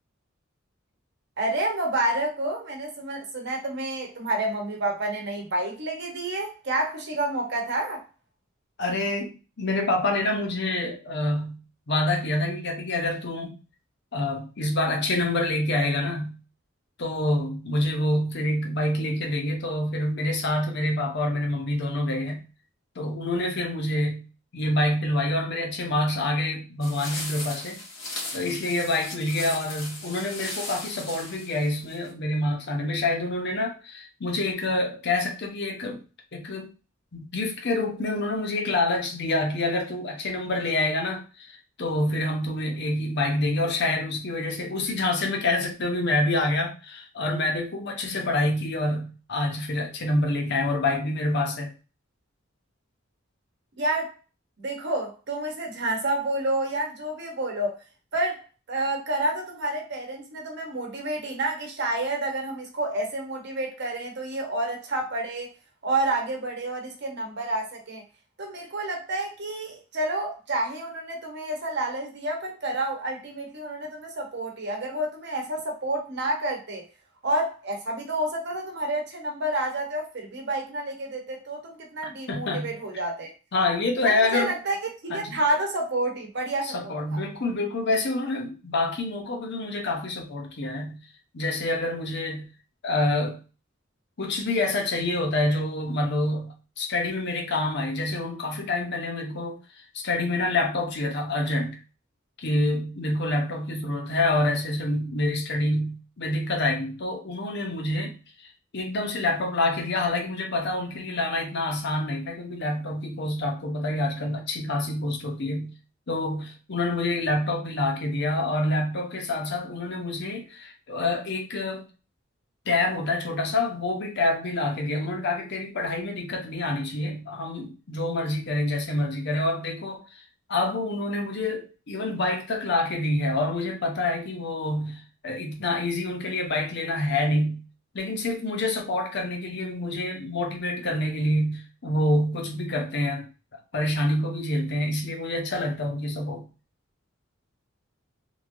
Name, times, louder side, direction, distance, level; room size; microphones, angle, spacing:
voice 1, 1.4-8.0 53.8-54.1 54.6-57.8 58.1-65.5 65.8-68.0 68.4-76.9 77.2-83.3 84.0-87.2, right 1 dB, 55° right, 0.9 m, -29 dB
voice 2, 8.8-9.3 9.6-11.6 11.9-13.6 14.1-16.4 17.0-22.4 23.0-24.2 24.5-27.8 28.3-36.0 36.3-36.7 37.1-51.7 82.3-82.7 83.5-84.5 85.1-85.4 86.7-91.0 91.3-92.5 92.8-93.4 94.2-99.6 99.9-101.8 102.4-108.1 108.7-115.7 116.1-121.9 122.7-130.2 130.5-137.6 137.9-143.3 143.7-146.5, left 2 dB, 55° left, 0.7 m, -27 dB
sound 1, 26.8-32.1, left 2 dB, 75° left, 1.3 m, -37 dB
3.1 x 2.6 x 2.5 m
head